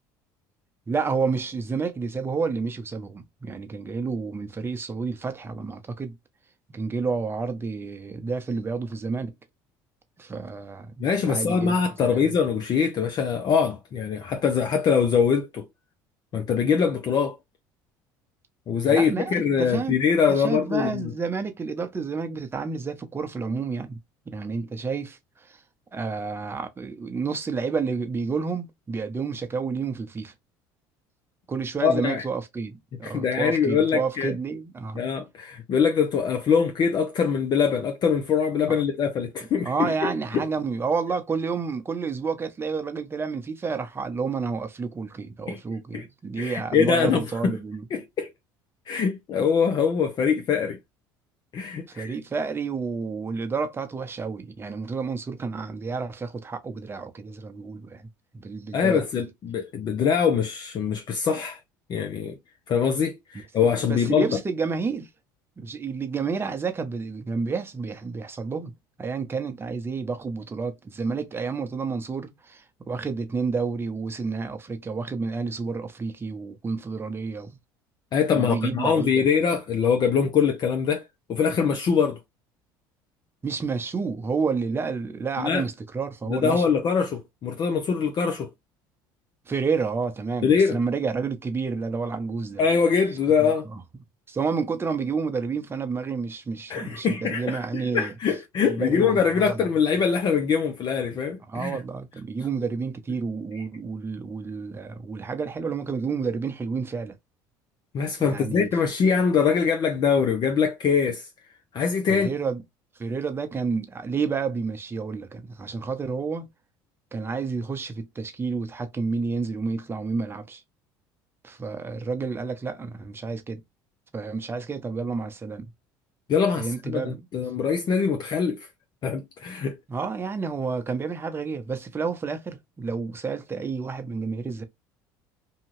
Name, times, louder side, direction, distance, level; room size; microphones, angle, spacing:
voice 1, 0.9-6.2 6.7-9.3 10.2-11.8 12.0-12.2 18.7-20.0 20.3-24.0 24.3-25.6 25.9-30.3 31.5-35.1 39.6-47.8 51.9-58.1 58.3-59.0 63.6-65.1 65.6-77.6 78.3-79.2 83.4-86.6 89.5-92.6 93.7-93.8 94.3-98.1 98.6-99.6 101.5-107.2 108.3-108.7 112.1-112.6 113.0-116.5 117.1-120.6 121.4-123.6 124.1-125.7 126.6-127.3 129.9-134.6, right 5 dB, 25° right, 0.7 m, -30 dB
voice 2, 11.0-15.7 16.3-17.4 18.7-21.1 31.8-32.2 33.0-34.3 34.9-40.4 45.5-45.6 45.9-46.0 46.4-47.5 47.9-48.3 48.9-50.8 51.5-52.1 58.7-61.6 61.9-62.4 62.7-64.3 78.1-81.0 81.3-82.2 85.4-85.6 86.3-88.5 90.4-90.8 92.6-93.7 96.7-101.8 107.9-111.3 111.7-112.3 126.3-128.7 129.0-129.7, left 6 dB, 45° left, 0.6 m, -23 dB
2.7 x 2.4 x 3.1 m
supercardioid pair, 85°, 10 cm